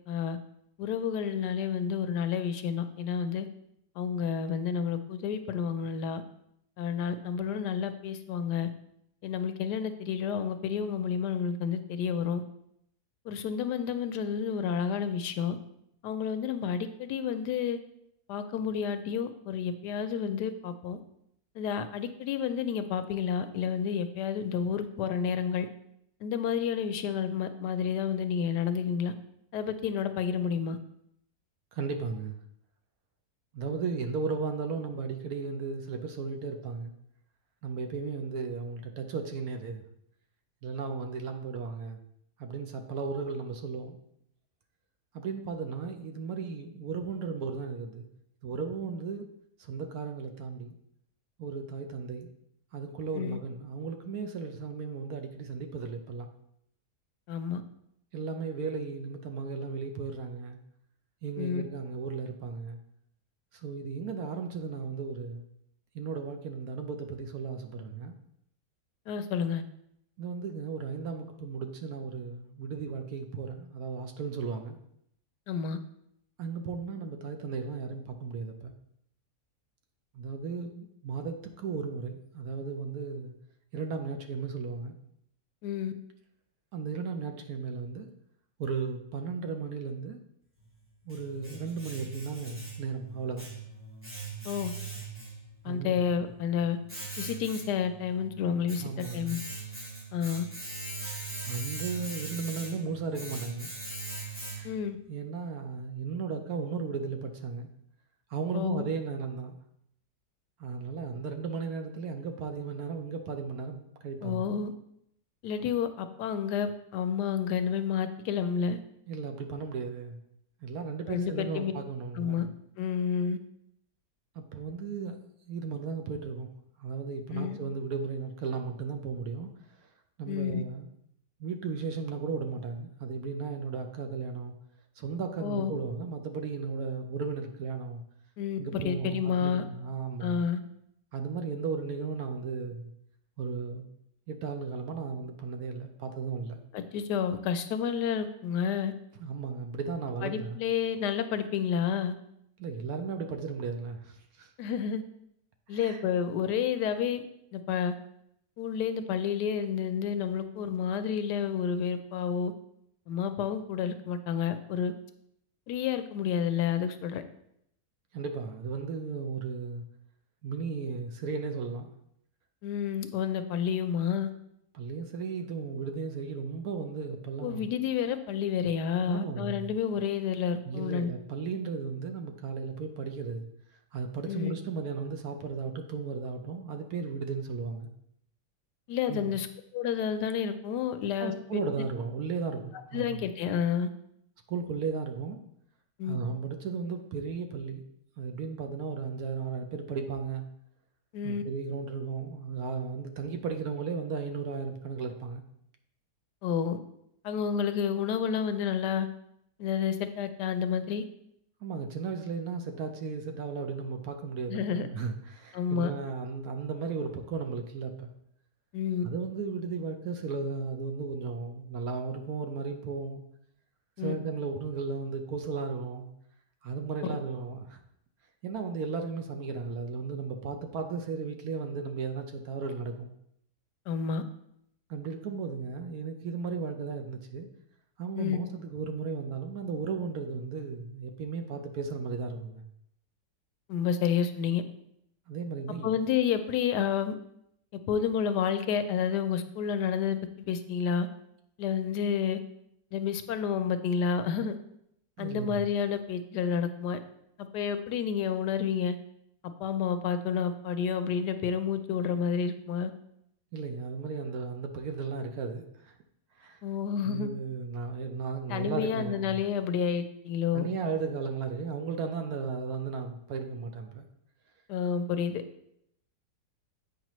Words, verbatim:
அ உறவுகள்னாலே வந்து ஒரு நல்ல விஷயம் தான். ஏன்னா வந்து, அவங்க வந்து நம்மளுக்கு உதவி பண்ணுவாங்க நல்லா. அ நல் நம்மளோட நல்லா பேசுவாங்க. நம்மளுக்கு என்னென்ன தெரியலையோ, அவங்க பெரியவங்க மூலியமா நம்மளுக்கு வந்து தெரிய வரும். ஒரு சொந்த பந்தம்ன்றது வந்து ஒரு அழகான விஷயம். அவங்கள வந்து நம்ம அடிக்கடி வந்து பார்க்க முடியாட்டியும், ஒரு எப்பயாவது வந்து பார்ப்போம். அந்த அடிக்கடி வந்து நீங்க பார்ப்பீங்களா? இல்ல வந்து எப்பயாவது இந்த ஊருக்கு போற நேரங்கள், அந்த மாதிரியான விஷயங்கள் மா மாதிரி தான் வந்து நீங்க நடந்துக்குவீங்களா? அத பத்தி என்னோட பகிர முடியுமா? கண்டிப்பாங்க. அதாவது எந்த உறவா இருந்தாலும் நம்ம அடிக்கடி வந்து சில பேர் சொல்லிட்டே இருப்பாங்க. நம்ம எப்பயுமே வந்து அவங்கள்ட்ட டச் வச்சுக்கின்னே இரு. இல்லன்னா அவங்க வந்து இல்லாம போயிடுவாங்க. அப்படின்னு ச பல உறவுகள் நம்ம சொல்லுவோம். அப்படின்னு பார்த்தோன்னா, இது மாரி உறவுன்ற போது தான் எனக்கு அது. உறவு வந்து சொந்தக்காரங்கள தாண்டி ஒரு தாய், தந்தை, அதுக்குள்ள ஒரு ம். மகன். அவங்களுக்குமே சில சமயம் வந்து அடிக்கடி சந்திப்பதில்ல இப்பல்லாம். ஆமா. எல்லாமே வேலை நிமித்தமாக எல்லாம் வெளிய போயிடுறாங்க. எங்க எங்க ம். இருக்காங்க, ஊர்ல இருப்பாங்க. ஸோ இது எங்கருந்து ஆரம்பிச்சது நான் வந்து ஒரு என்னோட வாழ்க்கையில இந்த அனுபவத்த பத்தி சொல்ல ஆசைப்படுறேங்க. ஆ சொல்லுங்க. இது வந்துங்க ஒரு ஐந்தாம் வகுப்பு முடிச்சு நான் ஒரு விடுதி வாழ்க்கைக்கு போறேன். அதாவது ஹாஸ்டல்ன்னு சொல்லுவாங்க. ஆமா. அங்க போனோம்னா நம்ம தாய் தந்தையெல்லாம் யாரையும் பார்க்க முடியாது அப்ப. அதாவது மாதத்துக்கு ஒரு முறை. அதாவது வந்து இரண்டாம் ஞாயிற்றுக்கிழமை சொல்லுவாங்க. ம். அந்த இரண்டாம் ஞாயிற்றுக்கிழமையில வந்து ஒரு பன்னிரண்டரை மணிலேருந்து ஒரு இரண்டு மணி வரைக்கும் தாங்க நேரம். அவ்வளோதான். ஓ! அந்த அந்த அந்த விசிட்டிங் ச டைம்ன்னு சொல்லுவாங்கல்ல, ஆமா. Visitor time. ஆ. அந்த இரண்டு மணி நேரமே முழுசா இருக்க மாட்டாங்க. ம். ஏன்னா, என்னோட அக்கா இன்னொரு விடுதியில படிச்சாங்க. ஓ! அவங்களுக்கும் அதே நேரம் தான். அதனால அந்த இரண்டு மணி நேரத்திலேயே அங்க பாதி மணி நேரம், இங்க பாதி மணி நேரம் ஓ! கழிப்பாங்க. இல்லாட்டி ஒ அப்பா அங்க, அம்மா அங்க இந்த மாரி மாத்திக்கலாம்ல. இல்ல அப்படி பண்ண முடியாது. எல்லாம் இரண்டு பேரும் இரண்டு சேர்ந்து தான் பேர்ட்டயுமே பார்க்கணும்ல. ஆமா. ம், அப்போ வந்து இது மாரி தாங்க போயிட்டுருக்கும். அதாவது ம், எப்பனாச்சும் வந்து விடுமுறை நாட்கள்னா மட்டும் தான் போ முடியும். நம்ப ம். வீட்டு விசேஷம்னா கூட விடமாட்டாங்க. அது எப்படின்னா என்னோட அக்கா கல்யாணம், சொந்த ஓ! அக்காக்கு மட்டும் விடுவாங்க. மத்தபடி என்னோட உறவினர் கல்யாணம், ம். இங்க புரியுது. போணும் பெரியம்மா. அப்படின்னு ஆமா. ஆ. அது மாரி எந்த ஒரு நிகழ்வும் நான் வந்து ஒரு எட்டு ஆண்டு காலமா நான் வந்து பண்ணதே இல்ல. பார்த்ததும் இல்ல. அச்சச்சோ! கஷ்டமால்ல இருக்குங்க. ஆமாங்க. அப்படிதான் நான் வளர்ந்தேன். படிப்புலயே நல்லா படிப்பீங்களா? இல்ல எல்லாருமே அப்படி படிச்சிட முடியாதுல்ல. இல்ல இப்ப ஒரே இதாவே இந்த ப ஸ்கூல்லயே இந்த பள்ளியிலேயே இருந்து இருந்து நம்மளுக்கும் ஒரு மாதிரியில ஒரு வெறுப்பாவோ, அம்மா அப்பாவும் கூட இருக்க மாட்டாங்க. ஒரு ஃப்ரீயா இருக்க முடியாதுல்ல. அதுக்கு சொல்றேன். கண்டிப்பா. அது வந்து ஒரு மினி சிறைன்னே சொல்லலாம். ம். ஓ! இந்த பள்ளியுமா? பள்ளியும் சரி, இதுவும் விடுதியும் சரி ரொம்ப வந்து ஓ! அப்பல்லாம் விடுதி வேற, பள்ளி வேறயா? ஆமாங்க. நான் ரெண்டுமே ஒரே இதுல இல்ல, இருக்கும்னு இல்ல. நெனச்சேன். பள்ளின்றது வந்து நம்ம காலையில போய் படிக்கிறது. அத படிச்சு ம். முடிச்சுட்டு மதியானம் வந்து சாப்பிடுறதாகட்டும், தூங்குறதாகட்டும், அது பேர் விடுதின்னு சொல்லுவாங்க. இல்ல அது அந்த ஸ்கூலோடது தானே இருக்கும். இல்ல ஆ ஸ்கூலோட வெளில தான் இருக்கும். உள்ளே தான் இருக்கும். ஆ அதுதான் கேட்டேன். ஆ. ஸ்கூலுக்குள்ளே தான் இருக்கும். அ ம். நான் படிச்சது வந்து பெரிய பள்ளி. அது எப்படின்னு பார்த்தோன்னா, ஒரு ஐந்தாயிரம், ஆறாயிரம் பேர் படிப்பாங்க. ஒரு ம். பெரிய கிரவுண்ட் இருக்கும். அங்க வந்து தங்கி படிக்கிறவங்களே வந்து ஐநூறு, ஆயிரம் கணக்குல இருப்பாங்க. ஓ! அங்க உங்களுக்கு உணவெல்லாம் வந்து நல்லா ஏதாவது செட் ஆச்சா அந்த மாதிரி? ஆமாங்க. சின்ன வயசுலேன்னா செட் ஆச்சு, செட் ஆகல அப்படின்னு நம்ம பார்க்க முடியாது. ஆமா. ஏன்னா, அந்த அந்த மாரி ஒரு பக்குவம் நம்மளுக்கு இல்ல அப்ப. ம். அது வந்து விடுதி வாழ்க்கை சில அது வந்து கொஞ்சம் நல்லாவும் இருக்கும், ஒரு மாரி போகும். சில ம். டைம்ல உணவுகள்ல வந்து கொசுலாம் இருக்கும். அது ஓ! மாரிலாம் இருக்கும். ஏன்னா வந்து எல்லாருக்குமே சமைக்கிறாங்கல்ல. அதில வந்து நம்ம பார்த்து, பார்த்து செய்ற வீட்லயே வந்து நம்ம எதனாச்சும் தவறுகள் நடக்கும். ஆமா. அப்படி இருக்கும்போதுங்க, எனக்கு இது மாரி வாழ்க்கை தான் இருந்துச்சு. அவங்க ம். மாசத்துக்கு ஒரு முறை வந்தாலும், அந்த உறவுன்றது வந்து எப்பயுமே பார்த்து பேசுற மாரி தான் இருக்குங்க. ரொம்ப சரியா சொன்னீங்க. அதே மாரிங்க அப்ப வந்து எப்படி அ எப்போதும் போல வாழ்க்கை அதாவது உங்க ஸ்கூல்ல நடந்தத பத்தி பேசுனீங்களா? இல்ல வந்து இந்த மிஸ் பண்ணுவோம் பார்த்தீங்களா? அந்த ம். மாதிரியான பேச்சுக்கள் நடக்குமா? அப்ப எப்படி நீங்க உணர்வீங்க? அப்பா, அம்மாவ பார்த்தோன்னே, அப்பாடியோ! அப்படின்னு பெருமூச்சு விடுற மாதிரி இருக்குமா? இல்லைங்க. அது மாரி அந்த அந்த பகிர்தல்லாம் இருக்காது. ஓ! அது நான் நான் நல்லா தனிமையா இருக்கேன். இருந்தனாலயே அப்படி ஆயிட்டீங்களோ? தனியா அழுத காலங்கள்லாம் இருக்கு. அவங்கள்ட்ட வந்து அந்த அத வந்து நான் பகிர்ந்துக்க மாட்டேன் இப்ப. ஆ புரியுது.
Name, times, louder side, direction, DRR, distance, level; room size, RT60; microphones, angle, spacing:
voice 1, 0.1-0.4 0.8-3.5 4.0-6.2 6.8-8.7 9.2-12.4 13.3-15.6 16.0-17.8 18.3-21.0 21.6-25.7 26.2-29.1 29.5-30.8 53.1-53.4 57.3-57.6 61.4-61.6 69.1-69.6 75.5-75.8 85.6-85.9 94.4-94.7 95.6-96.8 97.2-99.4 100.1-100.5 104.6-105.0 108.5-108.9 114.2-114.7 115.4-118.8 121.1-121.7 122.1-122.5 122.8-123.4 127.3-127.6 130.3-130.6 135.4-135.7 138.4-139.6 140.2-140.6 146.7-148.9 150.2-152.1 154.6-155.0 155.7-157.2 157.5-157.9 158.6-162.5 163.1-164.9 165.7-167.2 172.6-174.3 177.4-181.1 184.2-184.6 188.9-189.5 189.7-191.6 192.9-193.9 196.0-196.2 201.1-201.4 206.4-206.8 207.2-209.1 209.6-211.0 214.5-214.9 215.5-215.9 218.7-219.0 224.0-224.1 233.9-234.2 238.2-238.4 243.7-244.6 245.8-247.2 247.9-250.2 250.5-251.1 251.6-252.4 252.9-254.6 255.2-257.0 257.4-259.0 259.4-262.9 266.6-267.3 268.5-270.7 274.7-275.4, left 7 dB, 85° left, 10 dB, 1.2 m, -30 dB
voice 2, 31.7-32.4 33.5-36.9 37.6-39.8 40.6-42.0 42.4-44.0 45.1-48.1 48.4-49.3 49.6-50.7 51.4-52.3 52.7-56.3 58.1-60.6 61.2-62.8 63.5-65.5 65.9-68.1 70.2-74.8 76.4-78.7 80.1-83.3 83.7-84.9 86.7-88.1 88.6-90.2 91.1-93.5 95.6-96.1 98.8-99.4 101.4-103.7 104.5-104.7 105.1-107.7 108.3-109.6 110.6-114.5 119.1-120.2 120.6-122.5 124.4-125.2 125.5-126.5 126.8-129.5 130.2-130.9 131.4-134.5 135.0-138.0 138.6-140.4 141.1-142.9 143.4-143.8 144.3-146.6 149.2-150.6 152.6-154.5 155.7-156.0 168.1-169.8 170.4-171.9 174.7-177.6 179.1-179.7 180.6-183.5 183.9-187.9 189.1-189.3 191.2-193.2 194.5-195.4 196.1-197.8 198.2-200.4 201.2-205.4 211.6-218.1 219.0-223.2 224.0-226.1 226.6-227.8 228.4-233.1 234.9-237.5 238.0-242.6 245.3-245.9 255.2-255.7 263.5-265.9 266.4-266.6 267.0-269.4 270.5-274.0, right 5 dB, 70° right, 6 dB, 1.1 m, -35 dB
Domestic sounds home sounds, 90.6-104.9, right 3 dB, 10° right, 0.9 m, -41 dB
8.1 x 5.0 x 3.0 m, 0.74 s
omnidirectional pair, 1.8 m